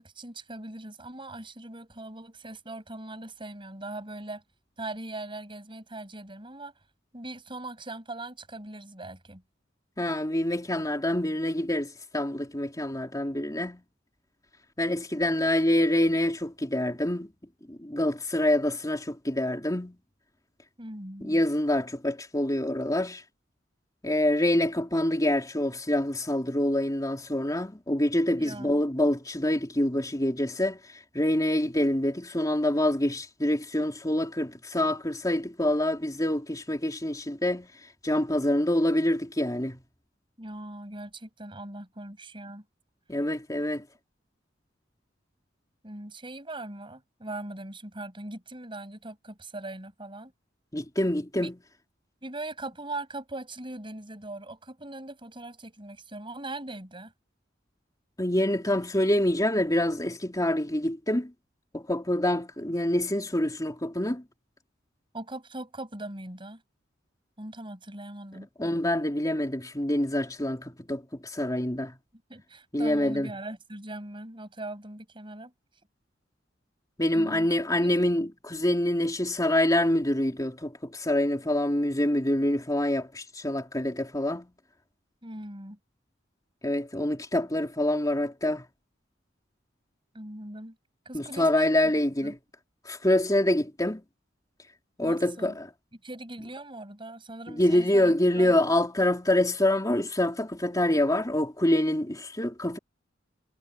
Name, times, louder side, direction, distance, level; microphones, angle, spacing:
voice 1, 0.0-4.4 4.8-6.7 7.1-9.4 20.8-21.4 28.4-28.8 40.4-42.6 45.8-50.3 51.4-51.5 52.2-57.1 65.1-66.6 67.4-68.5 72.3-75.5 77.1-77.5 77.8-78.0 85.2-85.8 90.1-90.8 91.0-91.9 92.2-92.3 95.0-95.6 95.9-98.5, right 2 dB, 25° right, 6.6 m, -40 dB
voice 2, 10.0-13.8 14.8-17.3 17.7-19.9 21.2-23.2 24.0-30.8 31.1-37.7 38.0-39.8 43.1-43.8 50.7-51.5 58.2-61.3 61.7-64.2 68.6-71.9 72.7-73.3 77.0-84.5 86.6-88.6 91.1-92.4 92.8-94.0 95.0-95.7 97.5-102.8, left 1 dB, 20° left, 3.3 m, -26 dB
head